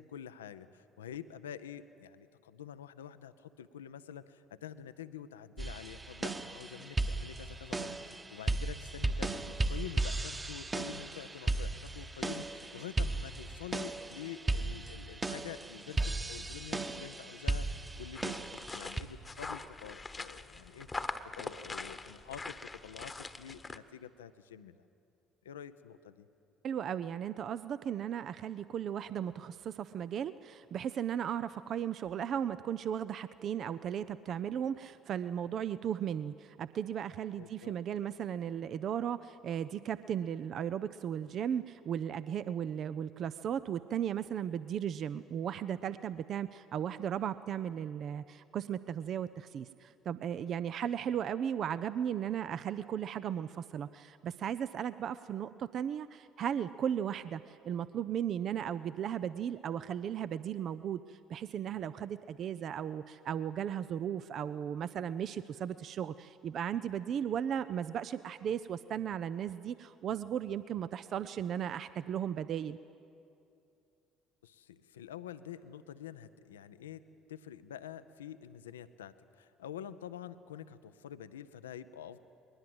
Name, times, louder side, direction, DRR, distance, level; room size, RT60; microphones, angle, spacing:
voice 1, 0.0-18.4 18.7-21.0 21.4-24.8 25.4-26.3 37.4-37.7 74.4-82.2, left 9 dB, 80° left, 13 dB, 0.6 m, -47 dB
sound 1, 5.6-19.0, right 2 dB, 20° right, 1.3 m, -36 dB
Ice walk., 18.1-23.8, left 3 dB, 25° left, 1.1 m, -43 dB
voice 2, 26.6-72.8, right 9 dB, 50° right, 14 dB, 0.5 m, -36 dB
21.0 x 19.5 x 7.9 m, 2.6 s
figure-of-eight pair, 55°, 0 cm